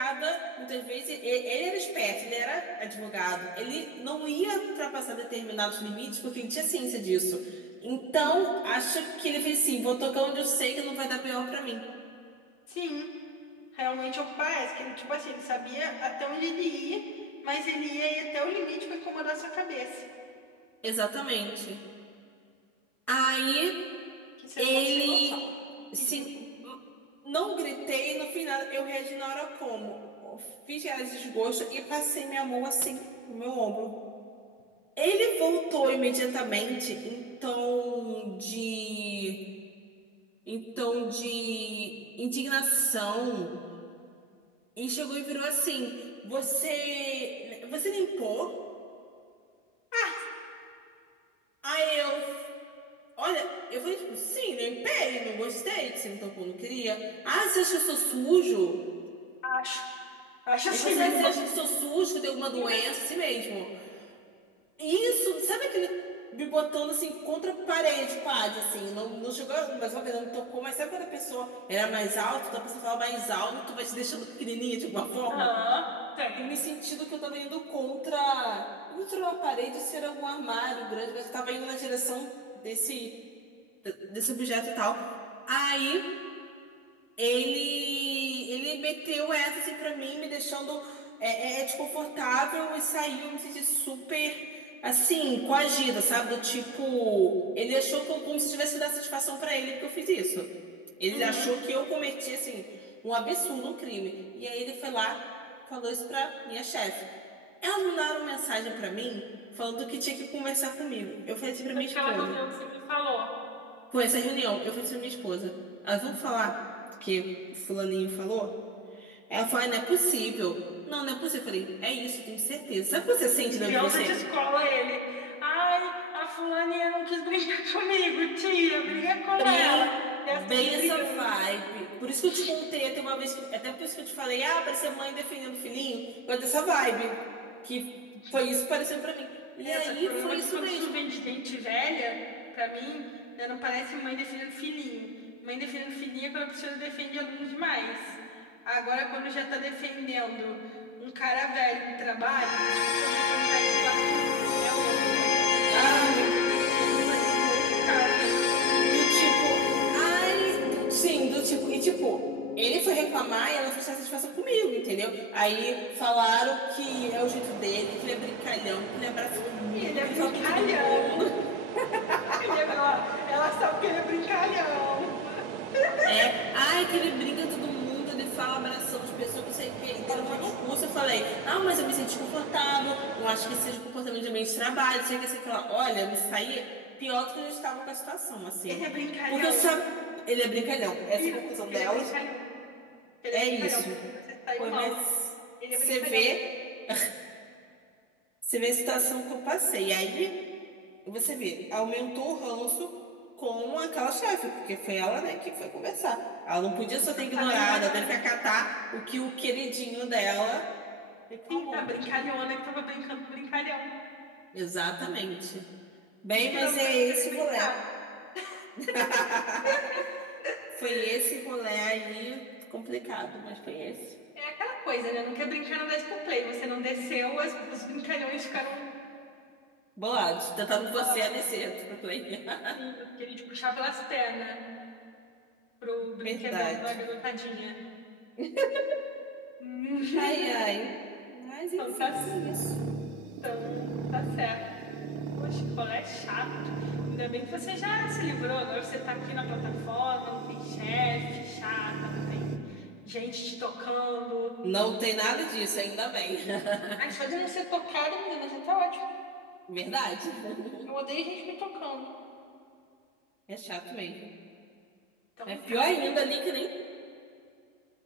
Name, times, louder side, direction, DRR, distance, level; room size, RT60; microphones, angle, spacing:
voice 1, 0.0-11.8 20.8-21.8 23.1-23.8 24.6-25.4 25.9-26.3 26.6-26.8 27.2-33.9 35.0-39.4 40.5-43.5 44.8-48.6 51.6-52.3 53.2-58.8 60.7-64.1 64.8-66.0 66.3-75.5 76.4-82.3 82.6-83.1 83.8-85.1 85.5-86.1 87.2-100.5 101.0-105.2 105.7-107.0 107.6-109.3 109.5-112.4 113.9-115.6 115.8-116.6 117.0-118.5 119.0-120.6 120.9-124.1 128.9-129.0 129.4-129.9 130.3-137.1 137.6-137.9 138.3-139.3 139.6-141.0 155.7-156.3 156.7-156.8 158.9-159.6 159.9-162.2 162.6-171.3 171.8-172.8 176.0-186.7 187.0-188.8 189.3-189.9 190.3-192.1 193.3-194.0 194.6-195.0 195.9-196.4 196.9-197.1 198.5-200.4 201.1-202.9 203.4-210.7 211.3-211.8 214.5-215.6 216.2-217.7 218.8-219.8 220.8-224.0 230.0-232.8 236.2-236.8 238.4-238.9 240.2-240.9 241.3-242.7 254.6-257.0 259.7-260.9 263.5-264.3 265.5-266.7, right 4 dB, 5° left, 1 dB, 2.0 m, -30 dB
voice 2, 12.7-13.1 13.7-17.1 17.4-20.0 24.4-25.4 26.0-26.5 49.9-50.3 59.4-59.9 60.5-61.3 62.6-62.8 75.3-75.9 76.2-76.5 101.1-101.5 111.7-113.3 123.6-129.9 130.3-131.2 132.0-132.5 138.2-138.3 139.6-142.2 142.5-143.1 143.4-145.1 145.4-156.3 156.8-158.5 169.3-171.4 172.4-176.3 176.9-177.0 180.1-180.5 188.7-189.6 191.2-191.4 191.7-192.4 193.2-193.8 194.5-195.0 195.6-196.3 207.2-208.1 211.5-213.9 216.5-217.8 218.3-219.2 219.6-220.1 220.4-221.2 224.4-228.9 230.9-231.3 232.7-234.6 235.8-237.8 239.6-240.5 241.8-242.2 243.4-244.7 245.4-254.6 257.0-259.0 260.9-262.1 265.4-265.9, left 2 dB, 55° left, 0 dB, 4.0 m, -31 dB
sound 1, 152.4-163.5, left 6 dB, 75° left, 1.3 m, -27 dB
sound 2, 166.9-183.8, right 12 dB, 60° right, 1.2 m, -38 dB
Air Duct Hum, 242.1-252.6, right 4 dB, 40° right, 1.7 m, -36 dB
25.5 x 24.0 x 4.9 m, 2.3 s
supercardioid pair, 155°, 38 cm